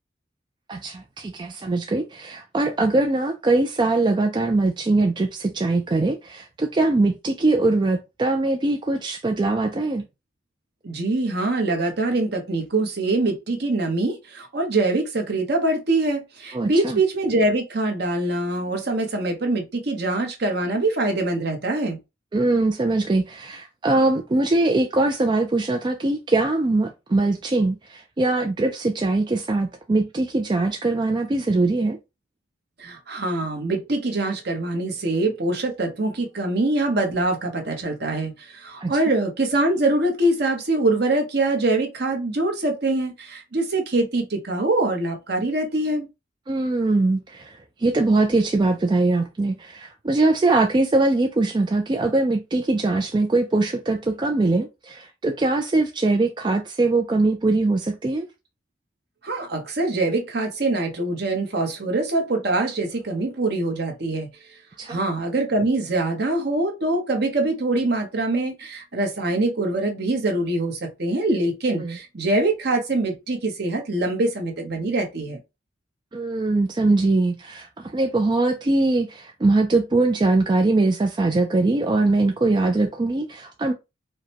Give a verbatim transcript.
अच्छा, ठीक है, समझ गई। और अगर ना कई साल लगातार मल्चिंग या ड्रिप सिंचाई करें, तो क्या मिट्टी की उर्वरकता में भी कुछ बदलाव आता है? जी हाँ, लगातार इन तकनीकों से मिट्टी की नमी और जैविक सक्रियता बढ़ती है। ओह अच्छा। बीच-बीच में जैविक खाद डालना और समय-समय पर मिट्टी की जांच करवाना भी फायदेमंद रहता है। हुँ, समझ गई। अ, मुझे एक और सवाल पूछना था कि क्या म मल्चिंग या ड्रिप सिंचाई के साथ मिट्टी की जाँच करवाना भी ज़रूरी है? हाँ, मिट्टी की जांच करवाने से पोषक तत्वों की कमी या बदलाव का पता चलता है अच्छा। और किसान जरूरत के हिसाब से उर्वरक या जैविक खाद जोड़ सकते हैं, जिससे खेती टिकाऊ और लाभकारी रहती है। हुँ, ये तो बहुत ही अच्छी बात बताई आपने। मुझे आपसे आखिरी सवाल ये पूछना था कि अगर मिट्टी की जाँच में कोई पोषक तत्व कम मिले, तो क्या सिर्फ जैविक खाद से वो कमी पूरी हो सकती है? हाँ, अक्सर जैविक खाद से नाइट्रोजन, फास्फोरस और पोटाश जैसी कमी पूरी हो जाती है। अच्छा। हाँ, अगर कमी ज्यादा हो तो कभी-कभी थोड़ी मात्रा में रासायनिक उर्वरक भी जरूरी हो सकते हैं, लेकिन हुँ। जैविक खाद से मिट्टी की सेहत लंबे समय तक बनी रहती है। हुँ, समझी। आपने बहुत ही महत्वपूर्ण जानकारी मेरे साथ साझा करी और मैं इनको याद रखूँगी और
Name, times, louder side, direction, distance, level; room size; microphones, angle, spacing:
voice 1, 0.7-10.0 16.5-17.0 22.3-32.0 38.8-38.9 46.5-58.3 64.8-65.0 71.8-72.0 76.1-83.7, right 2 dB, 25° right, 0.3 m, -22 dB
voice 2, 10.8-22.0 32.8-46.1 59.2-64.3 64.9-75.4, right 2 dB, 55° right, 1.0 m, -24 dB
4.9 x 2.1 x 2.8 m
head